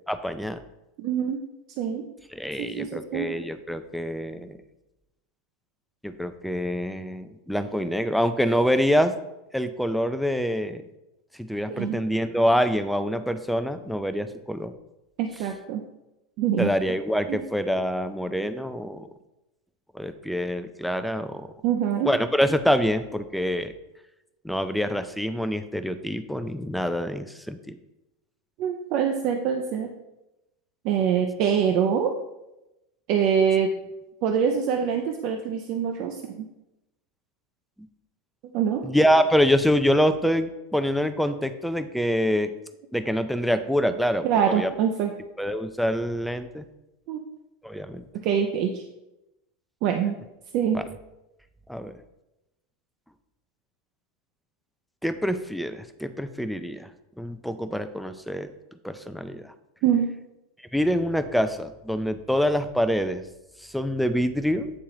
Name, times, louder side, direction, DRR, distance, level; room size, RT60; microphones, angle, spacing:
voice 1, 0.1-0.6 2.3-4.6 6.0-9.1 9.5-10.8 11.4-14.7 16.6-19.1 19.9-21.5 22.0-23.7 24.4-27.8 38.8-42.5 42.9-44.7 45.4-46.6 47.6-48.1 50.7-50.9 51.7-51.9 55.0-56.9 57.2-58.5 58.8-59.5 60.7-63.2 63.6-64.7, equal, ahead, 9 dB, 0.5 m, -25 dB
voice 2, 1.0-1.4 1.8-2.0 2.6-3.3 11.7-12.0 15.2-15.8 16.4-16.7 17.3-17.4 21.6-22.1 28.6-29.9 30.8-32.1 33.1-33.7 34.2-36.5 38.5-38.8 44.2-45.1 47.1-47.2 48.1-48.8 49.8-50.1 50.5-50.8 59.8-60.1, right 8 dB, 55° right, 4 dB, 0.5 m, -24 dB
8.5 x 3.6 x 3.0 m, 0.94 s
hypercardioid pair, 85°, 0 cm